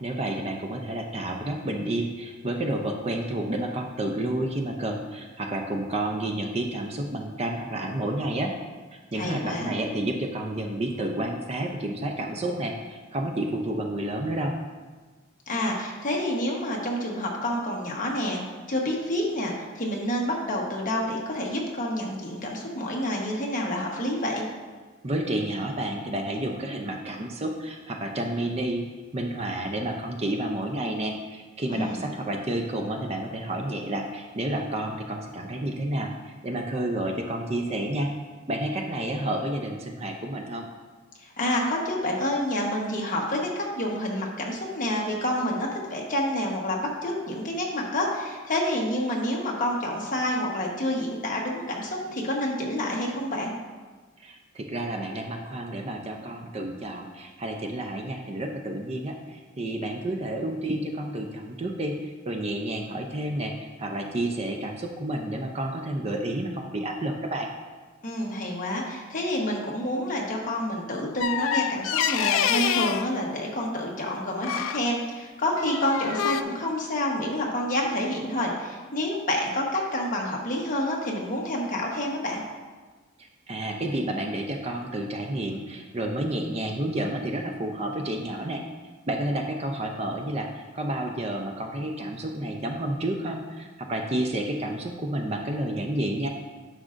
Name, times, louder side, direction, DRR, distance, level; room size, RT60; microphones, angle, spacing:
voice 1, 0.0-8.5 8.9-14.5 25.0-28.9 29.1-38.1 38.5-40.7 54.2-67.5 83.2-88.6 89.1-96.3, right 1 dB, 30° right, 2 dB, 0.5 m, -30 dB
voice 2, 9.1-9.7 15.5-24.5 31.7-32.0 41.2-53.5 68.0-82.4, left 1 dB, 40° left, -2 dB, 1.2 m, -28 dB
sound 1, 71.2-73.1 74.4-74.9 75.5-76.4, left 8 dB, 70° left, 0.3 m, -26 dB
9.9 x 6.2 x 2.5 m, 1.4 s
head